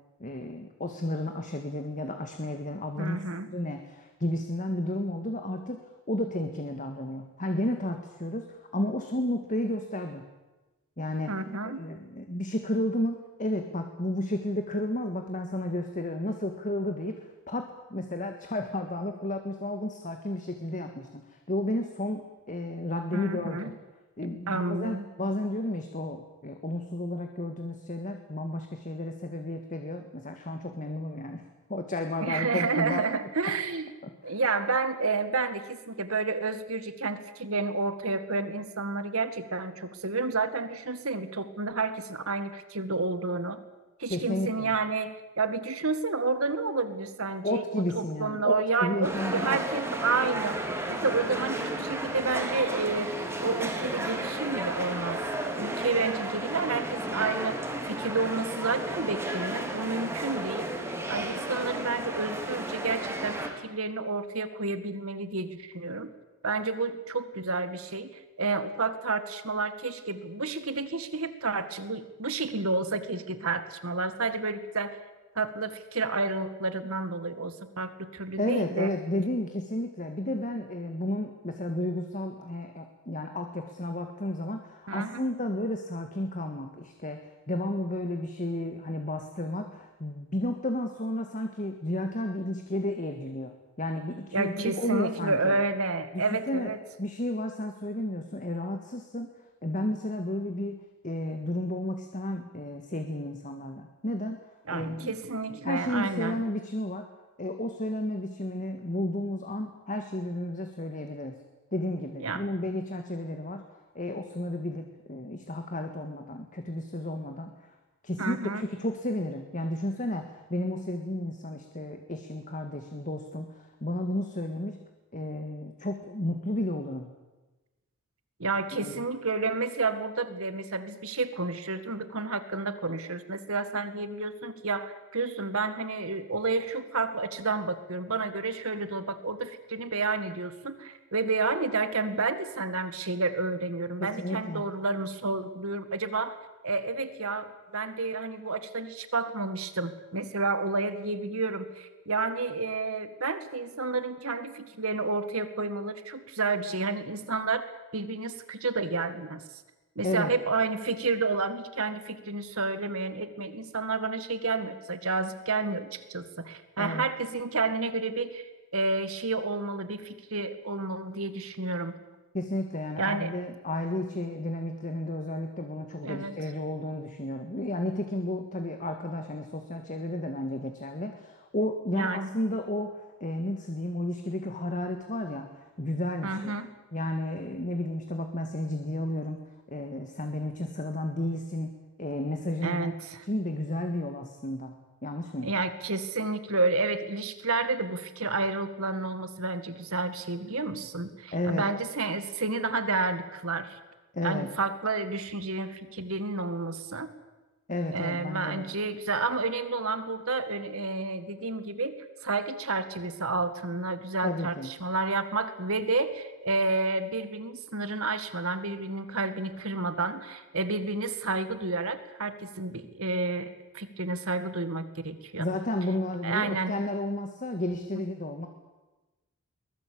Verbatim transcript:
eee, o sınırını aşabilirim ya da aşmayabilirim, Hı ablanın hı. sınırı ne gibisinden bir durum oldu ve artık o da temkinli davranıyor. Ha, gene tartışıyoruz ama o son noktayı gösterdi. Hı Yani, hı. eee, bir şey kırıldı mı? Evet, bak bu bu şekilde kırılmaz. Bak ben sana gösteriyorum. Nasıl kırıldı deyip pat mesela çay bardağını fırlatmıştım ama bunu sakin bir şekilde yapmıştım. Ve o benim son eee, Hı raddemi hı. gördü. E, bazen Anladım. bazen diyorum ya işte o e, olumsuz olarak gördüğümüz şeyler bambaşka şeylere sebebiyet veriyor. Mesela şu an çok memnunum yani. O çay bardağı konusunda. Ya ben e, ben de kesinlikle böyle özgürce kendi fikirlerini ortaya koyan insanları gerçekten çok seviyorum. Zaten düşünsene bir toplumda herkesin aynı fikirde olduğunu. Hiç kimsenin Kesinlikle. yani ya bir düşünsene orada ne olabilir sence Ot o gibisin yani. toplumda o Ot gibi yani yaşamak. herkes aynı. Mesela o zaman hiçbir şekilde bence e, o ülkede gelişim de olmaz. Ülke bence gelişir herkesin aynı fikirde olması zaten beklenir. Bu mümkün değil. Yani insanların bence özgürce gerçekten fikirlerini ortaya koyabilmeli diye düşünüyorum. Bence bu çok güzel bir şey. Ee, ufak tartışmalar keşke bu şekilde keşke hep tartış bu, bu şekilde olsa keşke tartışmalar. Sadece böyle güzel tatlı fikir ayrılıklarından dolayı olsa farklı türlü Evet, değil de. evet dediğin kesinlikle. Bir de ben e, bunun mesela duygusal e, e, yani altyapısına baktığım zaman Hı hı. aslında böyle sakin kalmak, işte devamlı böyle bir şeyi hani bastırmak bir noktadan sonra sanki riyakar bir ilişkiye de evriliyor. Yani bir Ya ikiyüzlülük oluyor kesinlikle sanki. öyle. Evet Düşünsene evet. bir şey var sen söylemiyorsun, e, rahatsızsın. E, ben mesela böyle bir e, durumda olmak istemem e, sevdiğim insanlarla. Neden? E, Ya kesinlikle Her şeyin bir aynen. söylenme biçimi var. E, o söylenme biçimini bulduğumuz an her şeyi birbirimize söyleyebiliriz. Dediğim gibi Ya bunun belli çerçeveleri var. E, o sınırı bilip e, işte hakaret olmadan, kötü bir söz olmadan. hı Kesinlikle hı. çünkü çok sevinirim. Yani düşünsene benim o sevdiğim insan işte eşim, kardeşim, dostum bana bunu söylemiş. E, çok mutlu bile olurum. Ya kesinlikle öyle. Mesela burada bile mesela biz bir şey konuşuyoruz, değil mi? Bir konu hakkında konuşuyoruz. Mesela sen diyebiliyorsun ki ya Gülsün ben hani e, olaya şu farklı açıdan bakıyorum. Bana göre şöyle de ol. Bak orada fikrini beyan ediyorsun ve beyan ederken ben de senden bir şeyler öğreniyorum. Ben de kendi Kesinlikle. doğrularımı sorguluyorum. Acaba e, evet ya ben de hani bu açıdan hiç bakmamıştım. Mesela olaya diyebiliyorum. Yani e, bence de insanların kendi fikirlerini ortaya koymaları çok güzel bir şey. Hani insanlar birbirine sıkıcı da gelmez. Mesela hep Evet. aynı fikirde olan, hiç kendi fikrini söylemeyen, etmeyen insanlar bana şey gelmiyor, mesela cazip gelmiyor açıkçası. Yani Evet. herkesin kendine göre bir e, şeyi olmalı, bir fikri olmalı diye düşünüyorum. Kesinlikle yani Yani aile aile içi dinamiklerinde özellikle bunun çok geliştirici evet. olduğunu düşünüyorum. Yani nitekim bu tabii arkadaş hani sosyal çevrede de bence geçerli. O yani Yani aslında o e, nasıl diyeyim o ilişkideki hararet var ya güzel hı bir şey. hı, Yani e, ne bileyim işte bak ben seni ciddiye alıyorum. E, sen benim için sıradan değilsin. E, mesajını vermek evet. için de güzel bir yol aslında. Yanlış mıyım? Yani kesinlikle öyle. Evet, ilişkilerde de bu fikir ayrılıklarının olması bence güzel bir şey biliyor musun? Ya bence Evet. sen, seni daha değerli kılar. Yani Evet. farklı düşüncelerin, fikirlerinin olması Evet evet e, bence de. bence güzel. Ama önemli olan burada ö- e, dediğim gibi saygı çerçevesi altında güzel Tabii ki. tartışmalar yapmak ve de e, birbirinin sınırını aşmadan, birbirinin kalbini kırmadan, e, birbirine saygı duyarak herkesin bir e, fikrine saygı duymak gerekiyor. Zaten bunlar bu Aynen. etkenler olmazsa geliştirici de olmaz.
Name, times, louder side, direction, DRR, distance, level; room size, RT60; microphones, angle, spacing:
voice 1, 0.2-3.2 3.5-5.8 6.1-10.2 11.0-11.3 11.8-23.7 24.2-31.4 31.7-33.0 33.5-33.6 34.0-34.1 44.1-44.7 47.4-49.6 78.4-87.2 87.5-95.6 96.1-96.7 97.0-99.3 99.6-104.4 104.7-105.2 105.6-107.0 107.4-111.3 111.7-113.6 114.0-117.5 118.0-124.8 125.1-127.1 128.7-129.0 144.0-144.6 160.0-160.3 166.8-167.1 172.3-186.5 186.9-189.4 189.7-191.7 192.0-192.9 193.2-194.8 195.0-195.5 201.3-201.7 204.1-204.5 207.7-208.7 214.2-214.7 225.4-228.5, left 1 dB, 35° left, 6 dB, 1.8 m, -32 dB
voice 2, 3.0-3.5 11.3-11.8 23.1-23.7 24.5-25.1 32.2-33.9 34.2-43.6 44.0-47.6 48.0-50.6 50.9-53.1 53.4-55.2 55.6-66.1 66.4-75.0 75.4-78.9 84.9-85.3 94.3-96.8 104.7-106.4 112.2-112.5 118.2-118.6 128.4-146.4 146.6-157.7 157.9-159.4 160.0-171.9 173.0-173.3 176.0-176.3 181.9-182.3 186.2-186.7 192.6-193.2 195.4-203.8 204.2-207.1 207.9-223.5 223.7-225.5 226.2-226.8, right 3 dB, 70° right, 11 dB, 2.0 m, -30 dB
sound 1, 49.0-63.5, right 1 dB, 10° right, 3.4 m, -33 dB
23.0 x 20.5 x 8.7 m, 1.1 s
head